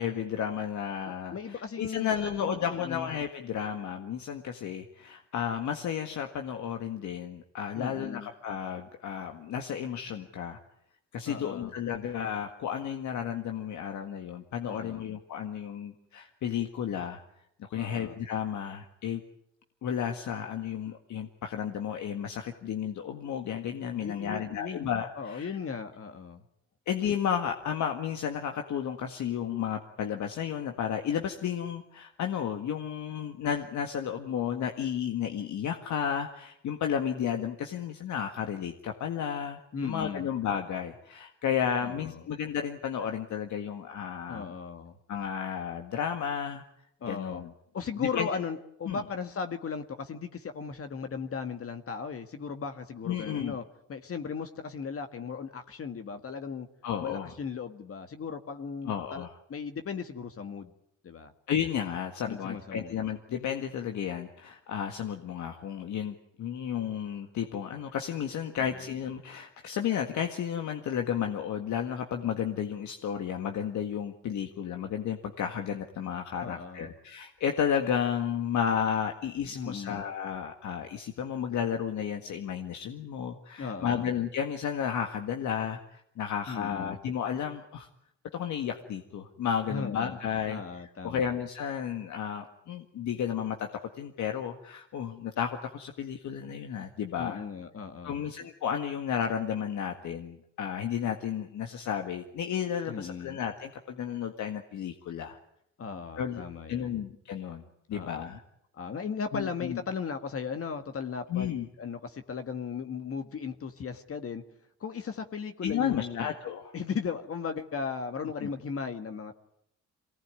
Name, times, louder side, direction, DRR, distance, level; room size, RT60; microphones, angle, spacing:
voice 1, 0.0-10.6 11.1-17.2 17.6-19.2 19.8-25.6 26.9-44.5 45.1-46.6 47.1-47.5 48.0-48.3 48.9-49.0 53.1-53.6 56.8-57.3 58.8-59.3 61.5-87.9 88.3-97.4 98.0-105.4 106.2-107.6 107.9-108.4 109.3-109.8 111.3-111.7 115.6-116.7 118.4-118.5, left 8 dB, 75° left, 5 dB, 1.8 m, -33 dB
voice 2, 1.3-3.1 7.8-8.3 11.3-11.7 14.6-15.0 17.7-18.2 24.0-24.8 25.2-26.4 39.7-40.3 41.8-42.2 44.3-44.9 47.0-47.4 47.7-53.6 53.9-56.7 57.0-60.7 61.0-61.3 62.3-63.1 76.4-76.9 79.5-80.0 83.6-84.1 86.5-87.0 89.7-90.2 90.5-91.3 97.2-98.3 102.9-103.4 105.8-107.0 107.9-108.2 108.7-114.4 114.8-116.3 116.7-119.4, left 6 dB, 50° left, 8 dB, 1.7 m, -37 dB
23.5 x 18.5 x 9.6 m, 0.76 s
cardioid pair, 90°, 30 cm